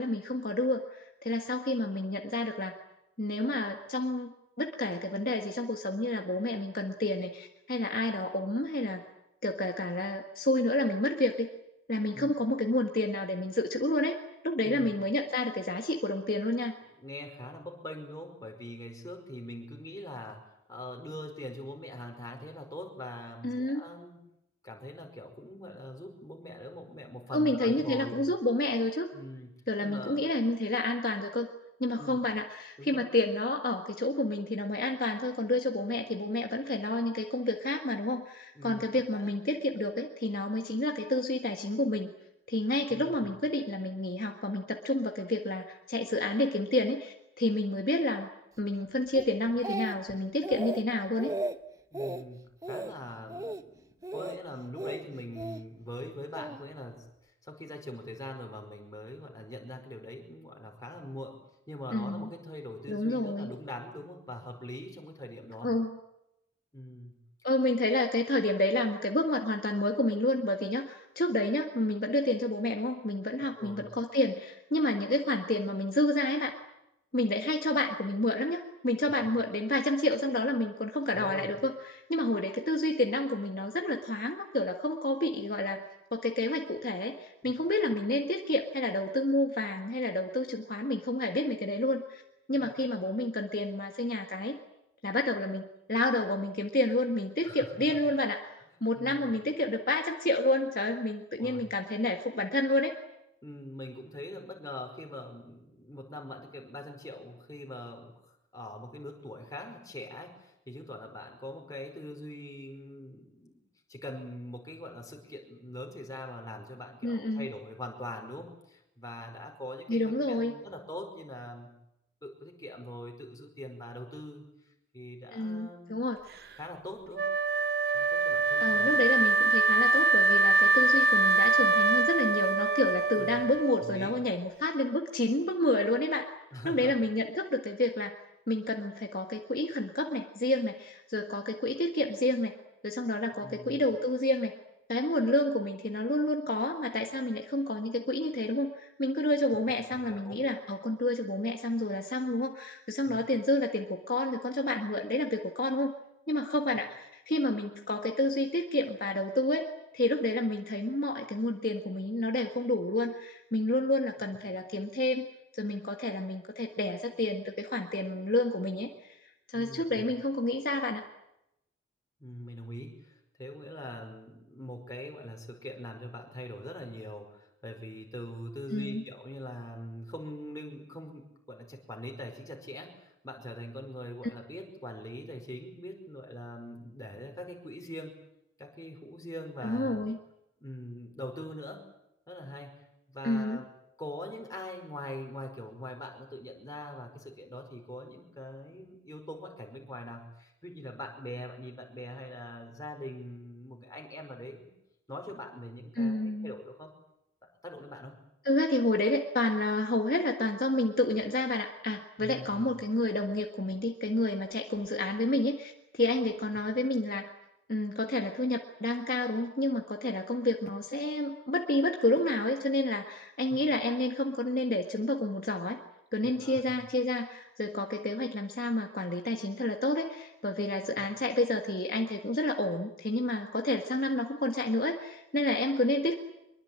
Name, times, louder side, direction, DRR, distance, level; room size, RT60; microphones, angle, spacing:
voice 1, 0.0-2.8 3.2-9.0 9.4-11.5 11.9-14.2 14.4-16.7 23.4-23.8 27.3-29.1 29.7-31.5 31.8-42.1 42.5-48.3 48.6-51.3 61.9-62.3 62.9-63.5 65.6-66.0 67.4-76.6 77.1-85.9 86.1-92.2 92.5-94.6 95.0-98.5 98.8-102.9 117.0-117.5 119.9-120.5 125.3-126.2 128.6-136.3 136.6-138.1 138.5-142.5 142.8-144.5 144.9-155.9 156.3-159.7 159.9-165.3 165.5-171.0 178.7-179.0 189.6-190.2 193.2-193.6 205.9-206.5 208.4-217.3 217.7-225.8 226.1-236.2, left 1 dB, 50° left, 3 dB, 1.7 m, -30 dB
voice 2, 14.6-14.9 16.9-20.4 20.7-24.2 24.6-28.2 29.1-29.5 29.8-30.2 31.9-32.2 32.8-33.1 38.5-39.3 42.9-43.3 51.9-61.3 61.7-65.7 66.7-67.2 73.5-73.8 81.1-81.5 87.4-87.5 92.5-92.7 97.4-98.0 98.9-99.3 101.4-101.6 103.4-113.6 113.9-121.7 122.2-124.4 124.9-126.0 126.6-127.3 127.9-128.9 133.2-133.4 133.8-134.2 136.5-136.9 143.3-143.8 149.8-150.4 153.0-153.4 164.2-164.3 169.5-170.1 172.2-188.1 188.6-190.0 190.6-191.8 192.3-193.6 194.0-204.7 205.1-206.9 207.6-208.1 212.2-212.7 223.5-223.6 226.4-226.6 231.0-231.1, left 1 dB, 20° left, 2 dB, 5.2 m, -43 dB
Speech, 49.1-50.1 50.4-50.8 51.2-51.6 51.9-52.2 52.6-52.9 53.3-53.6 54.0-54.4 54.8-55.6 56.3-56.6, right 1 dB, 15° right, 1.0 m, -35 dB
Wind instrument woodwind instrument, 127.2-134.2, right 3 dB, 55° right, 0.9 m, -24 dB
24.5 x 23.0 x 8.8 m, 0.84 s
head